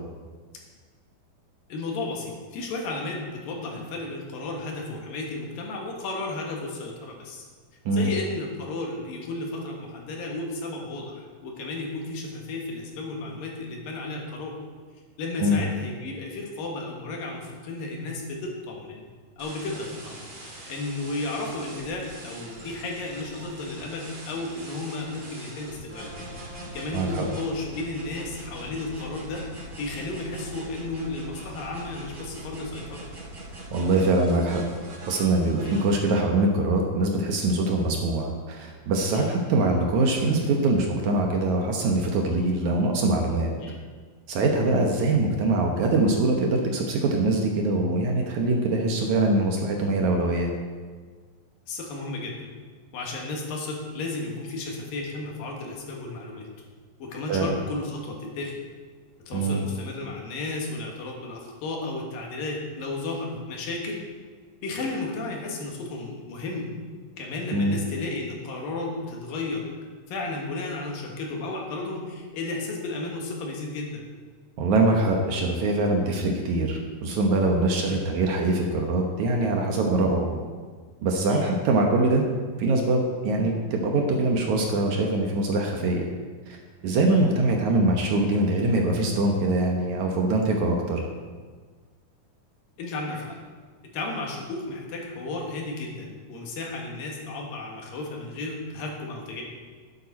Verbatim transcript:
الموضوع بسيط، في شوية علامات بتوضح الفرق بين قرار هدفه حماية المجتمع وقرار هدفه السيطرة بس، زي إن القرار يكون لفترة محددة وبسبب واضح، وكمان يكون في شفافية في الأسباب والمعلومات اللي اتبنى عليها القرار. لما إمم. ساعتها بيبقى في رقابة أو مراجعة مستقلة، الناس بتطمن أو بتبدأ تطمن إنه يعرفوا إن ده أو دي حاجة مش هتفضل للأبد، أو إن هم ممكن يتم استغلالها. كمان معاك حق. النقاش بين الناس حوالين القرار ده بيخليهم يحسوا إنه للمصلحة العامة مش بس فرض سيطرة. والله فعلًا معاك حق، أصلًا لمّا بيبقى في نقاش كده حوالين القرارات الناس بتحس إن صوتهم مسموع، بس ساعات حتى مع النقاش في ناس بتفضل مش مقتنعة كده وحاسة إن في تضليل أو نقص معلومات، ساعتها بقى إزاي المجتمع والجهات المسؤولة تقدر تكسب ثقة الناس دي كده ويعني تخليهم كده يحسوا فعلًا إن مصلحتهم هي الأولوية؟ الثقة مهمة جدا، وعشان الناس تثق لازم يكون في شفافية كاملة في عرض الأسباب والمعلومات، وكمان شرح فعلًا. كل خطوة بتتاخد. التواصل إمم. المستمر مع الناس والاعتراف بالأخطاء أو التعديلات لو ظهرت مشاكل بيخلي المجتمع يحس إن صوتهم مهم. كمان لما الناس إمم. تلاقي إن القرارات بتتغير فعلا بناء على مشاركتهم أو اعتراضهم، الإحساس بالأمان والثقة بيزيد جدا. والله معاك حق، الشفافية فعلًا بتفرق كتير، خصوصًا بقى لو الناس شافت تغيير حقيقي في القرارات يعني على حسب آرائهم. بس ساعات حتى مع كل ده في ناس بقى يعني بتبقى برضه كده مش واثقة وشايفة إن في مصالح خفية، إزاي بقى المجتمع يتعامل مع الشكوك دي من غير ما يبقى في صدام كده يعني أو فقدان ثقة أكتر؟ أنت عندك حق، التعامل مع الشكوك محتاج حوار هادي جدا ومساحة للناس تعبر عن مخاوفها من غير تهكم أو تجاهل.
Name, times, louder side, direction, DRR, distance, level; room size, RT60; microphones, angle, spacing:
voice 1, 1.7-7.5 7.9-14.5 15.2-19.0 19.4-26.4 26.7-29.4 29.8-33.0 35.6-35.9 39.1-39.4 43.6-43.8 51.7-52.5 52.9-56.5 57.0-58.6 59.3-64.0 64.6-66.7 67.2-69.6 70.1-74.1 77.7-78.0 81.3-81.5 87.1-87.3 92.8-93.4 93.9-99.4, left 2 dB, 75° left, 0 dB, 3.3 m, -33 dB
sound 1, 19.4-36.0, right 2 dB, 35° right, 2.9 m, -42 dB
voice 2, 26.9-27.3 33.7-34.6 35.1-43.5 44.3-50.5 57.3-57.5 59.3-59.6 67.5-67.8 74.6-80.4 81.0-82.3 82.6-86.1 86.5-86.6 86.8-91.1, right 2 dB, 65° right, 1 dB, 2.1 m, -23 dB
12.0 x 9.6 x 4.2 m, 1.5 s
omnidirectional pair, 4.1 m